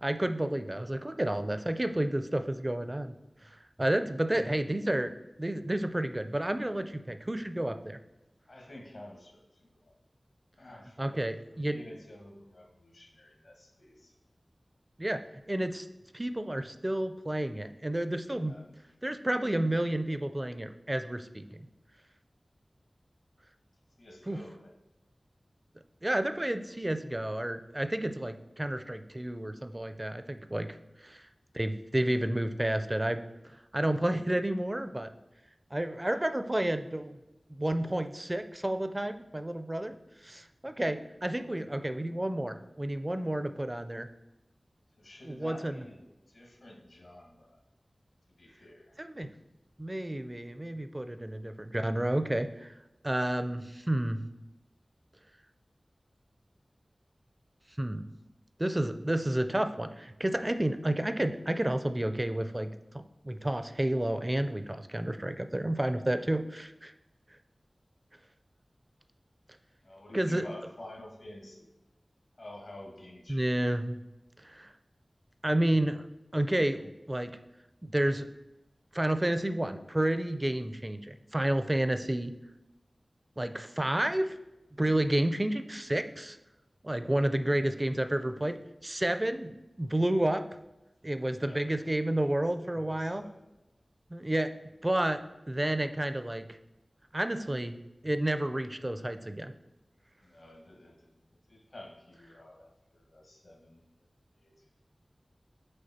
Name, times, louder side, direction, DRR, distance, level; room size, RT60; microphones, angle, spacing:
voice 1, 0.0-3.1 3.4-5.1 5.4-8.0 11.0-11.8 15.0-15.9 16.1-18.6 19.0-21.6 24.3-24.4 26.0-30.8 31.0-31.2 31.5-35.1 35.7-37.2 37.6-39.9 40.2-44.1 45.3-45.8 49.0-49.3 49.8-52.7 53.0-54.2 57.8-58.1 58.6-66.9 70.1-70.4 73.3-74.0 74.4-74.7 75.4-76.1 76.3-77.4 77.8-78.3 78.9-82.3 83.4-84.4 84.7-86.4 86.8-89.5 89.8-90.5 91.0-93.2 94.1-94.5 94.8-96.5 97.1-97.8 98.0-99.5, right 1 dB, 25° right, 9 dB, 0.4 m, -30 dB
voice 2, 8.5-9.9 10.6-14.1 18.4-19.2 24.0-24.7 45.0-47.6 48.3-48.9 69.8-71.7 72.4-73.5 91.3-91.7 92.2-92.5 92.8-93.5 100.2-103.8 104.3-104.7, left 1 dB, 80° left, 0 dB, 1.4 m, -50 dB
6.6 x 4.5 x 4.2 m, 0.96 s
wide cardioid pair, 60°, 0 cm